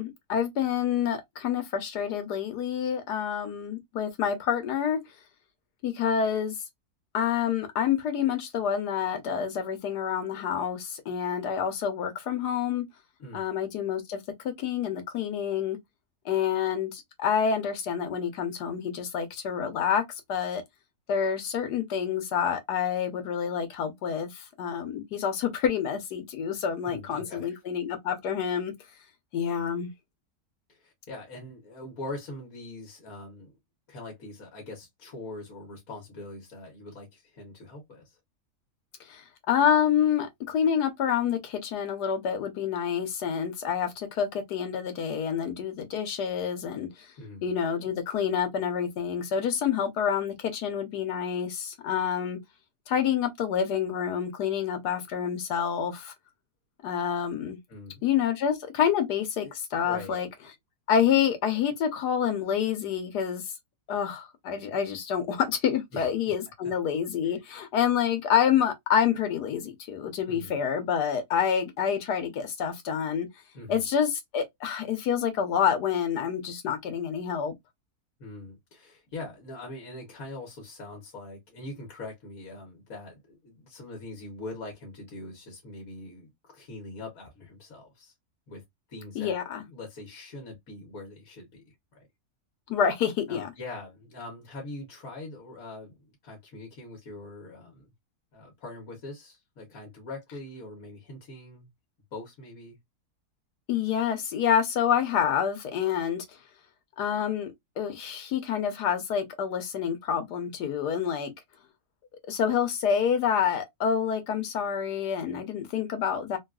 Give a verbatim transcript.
I've been kind of frustrated lately um, with my partner because um, I'm pretty much the one that does everything around the house, and I also work from home. Mm, Um, I do most of the cooking and the cleaning, and I understand that when he comes home, he just like to relax, but there's certain things that I would really like help with. Um, he's also pretty messy too, so I'm like mm, okay. constantly cleaning up after him. Yeah. Yeah, and, uh, what are some of these, um, kinda like these, uh, I guess, chores or responsibilities that you would like him to help with? Um, cleaning up around the kitchen a little bit would be nice since I have to cook at the end of the day and then do the dishes and, Mm, you know, do the cleanup and everything. So just some help around the kitchen would be nice. Um, tidying up the living room, cleaning up after himself. Um, mm. you know, just kind of basic It stuff. Right. Like I hate I hate to call him lazy because oh, I, j- I just don't want to, Yeah. but he is kind of lazy. And like I'm I'm pretty lazy too, to be Mhm, fair, but I I try to get stuff done. It's mhm, just it, it feels like a lot when I'm just not getting any help. mm. Yeah, no, I mean, and it kinda also sounds like and you can correct me, um, that some of the things you would like him to do is just maybe cleaning up after himself with things that, Yeah. let's say, shouldn't be where they should be, right? Right. Um, Yeah. yeah. Um, have you tried or uh, kind of communicating with your um, uh, partner with this, like kind of directly or maybe hinting, both maybe? Yes. Yeah, so I have and um uh, he kind of has like a listening problem too, and like so he'll say that, "Oh, like, I'm sorry, and I didn't think about that,"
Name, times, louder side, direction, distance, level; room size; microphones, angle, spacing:
voice 1, 0.0-5.0 5.8-6.5 7.1-12.8 13.3-14.2 14.6-15.8 16.2-20.0 20.3-20.6 21.1-28.7 29.3-29.9 39.1-46.9 47.4-52.4 52.9-56.1 56.8-57.6 58.0-60.3 60.9-63.4 63.9-73.3 73.7-77.5 89.1-89.6 92.7-93.5 103.7-106.2 107.0-111.3 112.3-116.4, left 8 dB, 85° left, 1.4 m, -28 dB
voice 2, 26.9-27.6 30.7-33.6 33.9-38.2 47.2-47.5 57.7-58.0 59.4-59.5 59.8-60.3 65.9-66.1 66.6-66.7 67.2-67.4 70.3-70.6 73.5-73.9 78.2-88.1 88.5-88.6 88.9-89.4 89.7-92.1 93.3-97.9 98.3-101.7 102.1-102.8, left 2 dB, 65° left, 1.5 m, -42 dB
3.7 x 2.3 x 2.3 m
omnidirectional pair, 1.7 m